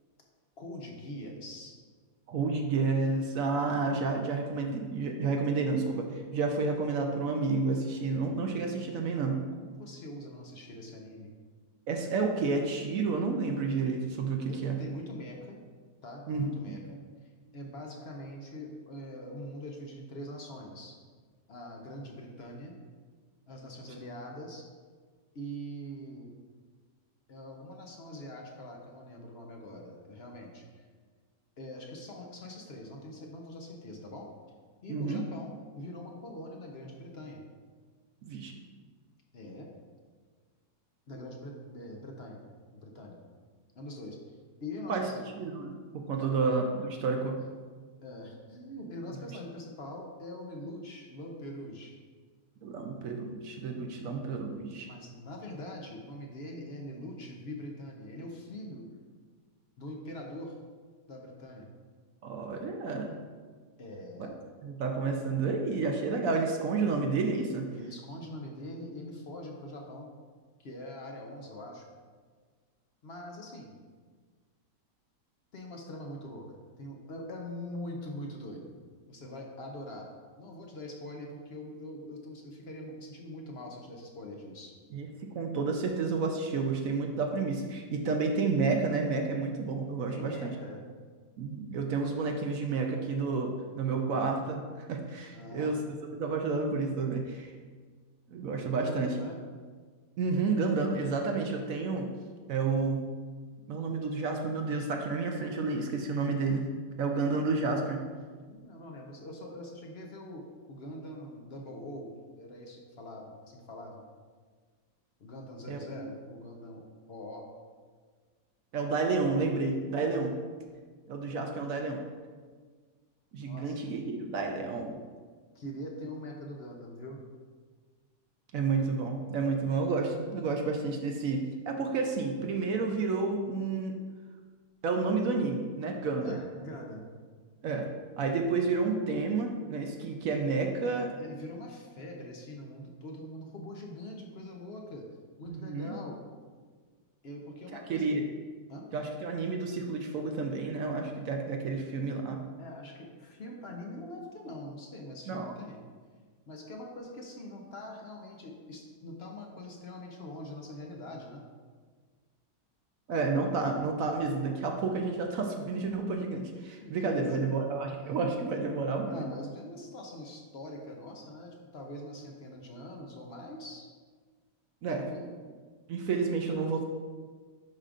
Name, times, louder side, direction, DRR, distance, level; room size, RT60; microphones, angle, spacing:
voice 1, 0.6-1.7 9.6-11.3 14.5-15.6 16.0-17.0 17.5-21.0 21.5-22.8 23.5-24.6 25.3-26.3 27.3-30.9 31.6-34.3 34.8-37.4 39.3-39.7 41.1-42.4 42.7-43.2 43.7-44.2 44.6-45.3 46.1-46.3 48.0-52.0 54.8-58.9 59.8-60.6 61.1-61.7 63.8-64.3 67.7-70.1 70.6-71.8 73.0-73.7 75.5-78.7 79.1-80.1 80.4-84.7 90.1-90.8 95.3-95.7 98.5-99.4 108.4-112.1 112.3-114.0 115.2-117.5 123.4-123.7 125.5-127.2 129.4-129.6 136.2-137.1 141.2-145.0 145.4-146.2 147.2-148.1 148.7-148.8 152.6-155.8 156.5-161.4 166.8-167.6 169.1-173.9 174.9-175.3, left 1 dB, 50° left, 1 dB, 0.8 m, -43 dB
voice 2, 2.3-9.4 11.9-14.8 16.3-16.8 34.9-35.2 38.2-38.5 44.9-45.1 45.4-47.4 52.6-54.9 62.2-63.1 64.6-67.7 84.9-85.1 85.3-90.5 91.4-95.8 96.1-97.5 98.3-99.1 100.2-102.1 102.5-103.0 103.7-106.7 107.0-108.0 115.7-116.1 118.7-120.4 121.1-122.0 123.3-125.0 128.5-134.0 134.8-136.4 137.6-137.9 138.2-141.1 145.5-145.9 147.7-148.2 148.9-152.4 155.3-155.5 163.1-169.3 174.8-175.1 175.9-176.8, right 4 dB, 65° right, 3 dB, 0.9 m, -30 dB
10.5 x 5.0 x 2.5 m, 1.5 s
omnidirectional pair, 1.8 m